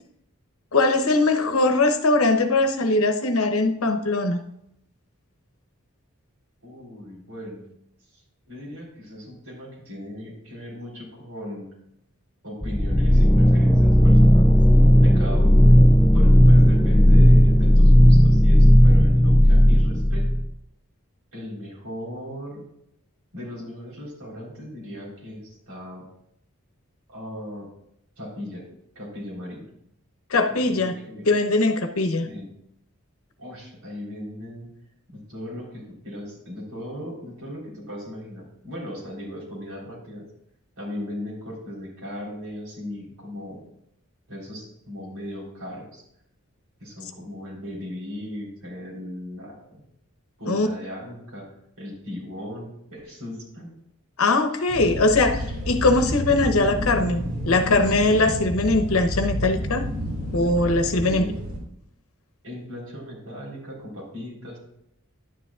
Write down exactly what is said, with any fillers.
¿Cuál es el mejor restaurante para salir a cenar en Pamplona? Uy, bueno, yo diría que ese es un tema que tiene que ver mucho con opiniones y preferencias personales de cada uno, porque pues depende de, de tus gustos y eso, pero en lo que a mí respecta, el mejor, de los mejores restaurantes diría que está ah, Capilla, Capilla Marina. Capilla, Siento que que venden en Capilla. sí, osh, ahí venden de todo lo que tú quieras, de todo, de todo lo que tú puedas imaginar. Bueno, o sea, digo, de comidas rápidas. También venden cortes de carne, así como de esos como medio caros, que son como el baby beef, el, la punta Oh, de anca, el tibón, esos. ah, ok. O sea, ¿y cómo sirven allá la carne? ¿La carne la sirven en plancha metálica o la sirven en... Sí, en plancha metálica con papitas.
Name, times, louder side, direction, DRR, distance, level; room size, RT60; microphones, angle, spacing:
voice 1, 0.7-4.4 30.3-30.9 31.3-32.3 50.5-50.7 54.2-59.9 60.3-61.2, left 2 dB, 85° left, 7 dB, 0.9 m, -21 dB
voice 2, 6.6-7.7 8.1-8.2 8.5-11.7 12.4-15.6 16.1-20.3 21.3-22.6 23.3-26.1 27.1-27.7 28.2-28.6 29.0-29.7 30.5-31.3 32.3-32.5 33.4-34.7 35.1-40.3 40.8-43.6 44.3-46.0 46.8-49.8 50.4-51.5 51.8-53.8 61.0-61.4 62.4-64.6, left 1 dB, 80° right, -4 dB, 4.0 m, -37 dB
sound 1, 12.6-20.5, equal, 5° left, 0.3 m, -14 dB
sound 2, 54.7-61.6, equal, 60° right, 2.7 m, -30 dB
11.0 x 9.5 x 2.4 m, 0.78 s
head